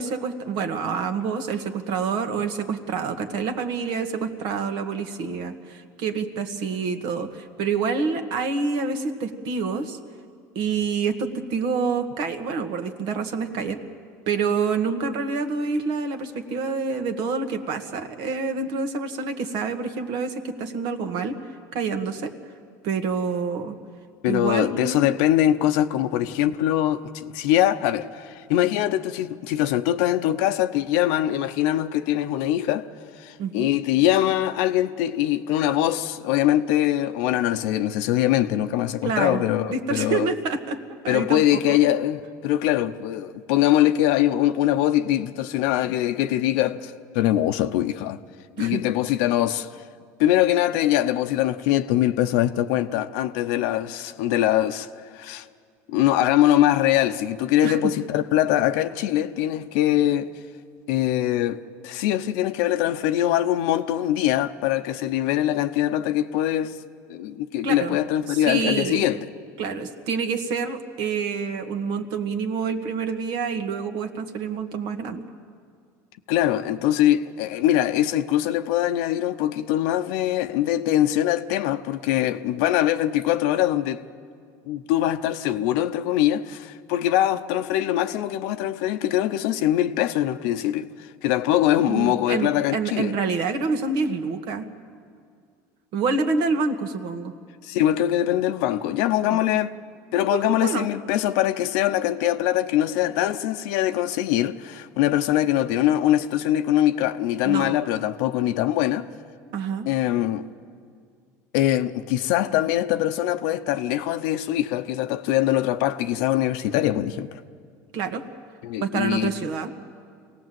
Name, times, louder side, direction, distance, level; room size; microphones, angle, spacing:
voice 1, 0.0-10.0 10.5-13.8 14.3-21.4 21.7-22.3 22.8-23.7 24.2-25.1 33.4-33.7 39.0-39.4 39.7-41.4 41.7-41.8 48.6-48.8 57.6-57.8 67.6-68.0 68.3-69.1 69.6-75.2 91.9-94.7 95.9-97.3 99.3-99.4 100.3-100.8 107.4-107.8 109.5-109.9 117.9-118.2 118.8-119.7, right 5 dB, 65° right, 1.7 m, -27 dB
voice 2, 24.2-32.9 33.2-40.3 41.1-48.2 48.6-49.7 50.2-55.5 55.9-60.3 60.9-66.8 67.1-69.2 76.3-84.0 84.7-93.1 97.6-99.7 100.1-109.1 109.9-110.5 111.5-117.3 118.6-119.3, left 13 dB, 80° left, 0.8 m, -22 dB
26.0 x 18.0 x 7.7 m
supercardioid pair, 110°, 9 cm